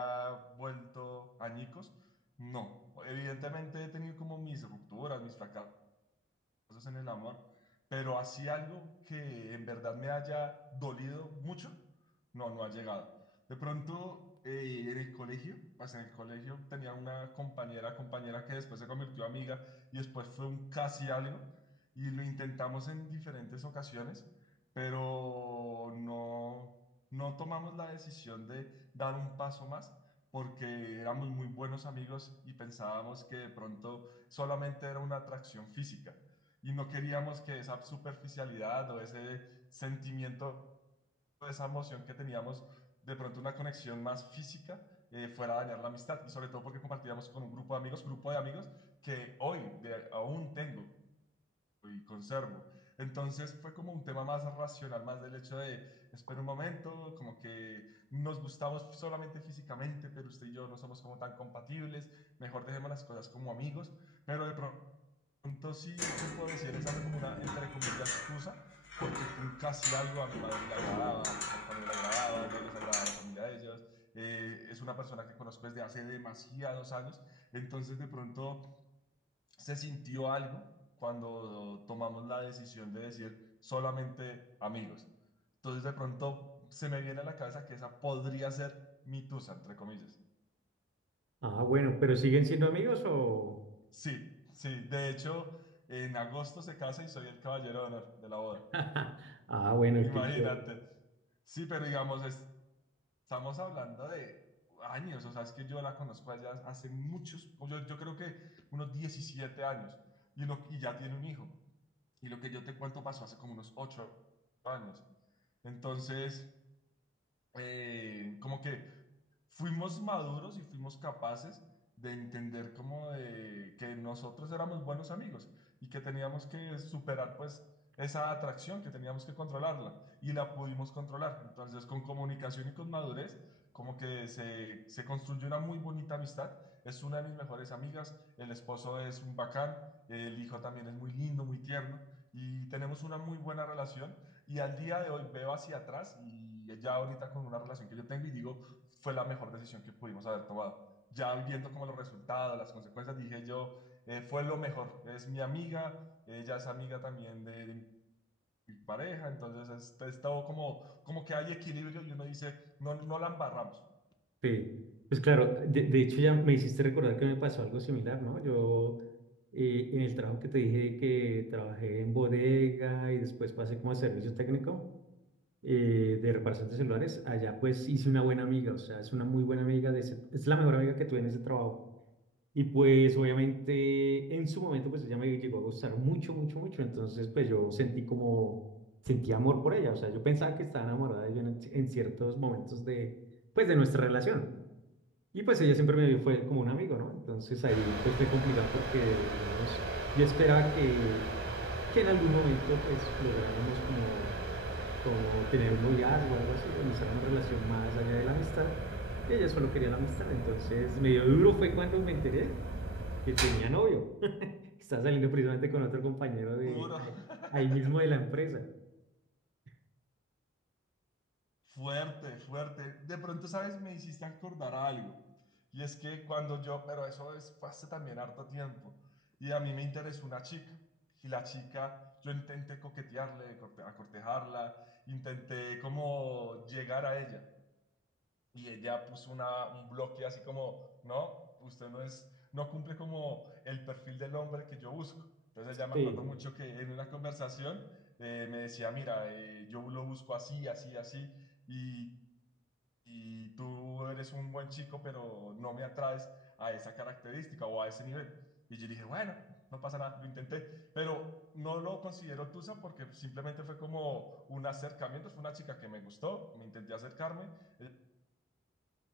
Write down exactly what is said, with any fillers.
vuelto añicos. No, evidentemente he tenido como mis rupturas, mis fracasos en el amor, pero así algo que en verdad me haya dolido mucho, no, no ha llegado. De pronto, eh, en el colegio, pues en el colegio tenía una compañera, compañera que después se convirtió amiga y después fue un casi algo y lo intentamos en diferentes ocasiones, pero no, no tomamos la decisión de dar un paso más porque éramos muy buenos amigos y pensábamos que de pronto solamente era una atracción física y no queríamos que esa superficialidad o ese sentimiento, esa emoción que teníamos, de pronto una conexión más física, eh, fuera a dañar la amistad y sobre todo porque compartíamos con un grupo de amigos, grupo de amigos que hoy de, aún tengo y conservo. Entonces fue como un tema más racional, más del hecho de, espera un momento, como que nos gustamos solamente físicamente, pero usted y yo no somos como tan compatibles, mejor dejemos las cosas como amigos, pero de pronto pronto sí, sí puedo decir, esa fue como una, entre comillas, excusa, porque fue un casi algo, a mi madre le agradaba, a mi familia le agradaba, no les agradaba a la familia de ellos, eh, es una persona que conozco desde hace demasiados años, entonces de pronto se sintió algo cuando tomamos la decisión de decir solamente amigos. Entonces de pronto se me viene a la cabeza que esa podría ser mi tusa, entre comillas. Ah, bueno, pero ¿siguen siendo amigos o...? Sí, sí, de hecho en agosto se casa y soy el caballero de honor de la boda. Ah, bueno, qué chévere. Imagínate. Sí, pero digamos, es- estamos hablando de años, o sea, es que yo la conozco allá hace muchos, yo, yo creo que unos diecisiete años, y, lo, y ya tiene un hijo. Y lo que yo te cuento pasó hace como unos ocho años. Entonces, eh, como que fuimos maduros y fuimos capaces de entender como de que nosotros éramos buenos amigos y que teníamos que superar pues esa atracción, que teníamos que controlarla y la pudimos controlar. Entonces, con comunicación y con madurez, como que se, se construyó una muy bonita amistad. Es una de mis mejores amigas, el esposo es un bacán, el hijo también es muy lindo, muy tierno y tenemos una muy buena relación y al día de hoy veo hacia atrás y ya ahorita con una relación que yo tengo y digo, fue la mejor decisión que pudimos haber tomado. Ya viendo como los resultados, las consecuencias, dije yo, eh, fue lo mejor. Es mi amiga, ella es amiga también de, de mi pareja, entonces es, es todo como, como que hay equilibrio y uno dice, no, no la embarramos. Sí, pues claro, de, de hecho ya me hiciste recordar que me pasó algo similar, ¿no? Yo eh, en el trabajo que te dije que trabajé en bodega y después pasé como servicio técnico eh, de reparación de celulares, allá pues hice una buena amiga, o sea, es una muy buena amiga de ese, es la mejor amiga que tuve en ese trabajo. Y pues obviamente en su momento pues ella me llegó a gustar mucho, mucho, mucho, entonces pues yo sentí como, sentí amor por ella, o sea, yo pensaba que estaba enamorada de ella en, en ciertos momentos de, pues de nuestra relación. Y pues ella siempre me vio fue como un amigo, ¿no? Entonces ahí pues fue complicado porque, digamos, yo esperaba que, que en algún momento pues lográramos como, como tener un noviazgo o algo así, comenzar una relación más allá de la amistad. Y ella solo quería la amistad, entonces medio duro fue cuando me enteré que tenía novio. Estaba saliendo precisamente con otro compañero de Duro. ahí ahí mismo de la empresa. Fuerte, fuerte. De pronto, ¿sabes? Me hiciste acordar a algo. Y es que cuando yo, pero eso es, fue hace también harto tiempo. Y a mí me interesó una chica. Y la chica, yo intenté coquetearle, corte- acortejarla, intenté como llegar a ella. Y ella puso una, un bloque así como, no, usted no es, no cumple como el perfil del hombre que yo busco. Entonces ella me acuerdo Sí. mucho que en una conversación eh, me decía, mira, eh, yo lo busco así, así, así, y, y tú eres un buen chico, pero no me atraes a esa característica o a ese nivel. Y yo dije, bueno, no pasa nada, lo intenté, pero no lo considero tusa porque simplemente fue como un acercamiento, fue una chica que me gustó, me intenté acercarme,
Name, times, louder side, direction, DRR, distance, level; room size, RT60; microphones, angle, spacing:
voice 1, 0.0-1.9 2.4-5.7 6.7-7.4 7.9-11.7 12.3-13.0 13.5-14.2 14.4-21.4 22.0-24.2 24.8-26.7 27.1-28.7 28.9-29.9 30.3-36.1 36.6-39.4 39.7-40.6 41.4-44.8 45.1-48.7 49.0-50.9 51.8-64.7 65.4-73.8 74.1-78.6 79.6-80.6 81.0-83.3 83.6-85.0 85.6-88.7 89.1-90.1 93.9-94.2 94.5-95.5 95.9-98.6 100.0-100.8 101.5-102.4 103.3-104.3 104.7-109.9 110.4-111.5 112.2-114.1 114.6-115.0 115.6-116.4 117.5-119.0 119.5-121.6 122.0-125.4 125.9-127.6 128.0-129.9 130.2-133.3 133.7-136.5 136.8-138.1 138.4-139.8 140.1-142.0 142.3-148.7 149.0-150.7 151.1-153.7 154.1-155.9 156.3-157.8 158.7-162.5 162.8-163.8 216.6-217.6 221.7-225.1 225.7-228.9 229.4-230.8 231.2-231.9 232.2-237.4 238.5-240.7 241.0-241.3 241.6-242.2 242.5-245.1 245.6-247.8 248.2-251.3 251.7-252.1 253.1-258.3 258.7-259.4 259.7-260.6 261.0-261.2 261.5-264.2 264.5-267.5 267.8-267.9, left 2 dB, 20° left, 8 dB, 0.6 m, -42 dB
sound 1, 66.0-73.1, left 2 dB, 75° left, 1.5 m, -40 dB
voice 2, 91.4-93.6 98.7-100.1 100.4-100.5 164.4-164.7 165.1-169.0 169.5-174.8 175.6-181.7 182.5-188.6 189.1-193.1 193.6-194.5 195.3-199.8 200.1-201.3 201.9-204.3 205.0-208.8 209.3-212.5 213.3-214.5 214.9-217.1 217.5-218.6 245.9-246.2, right 2 dB, 70° right, 10 dB, 0.7 m, -30 dB
sound 2, 197.7-213.6, right 2 dB, 50° right, 1.3 m, -37 dB
11.0 x 5.6 x 5.4 m, 0.94 s
head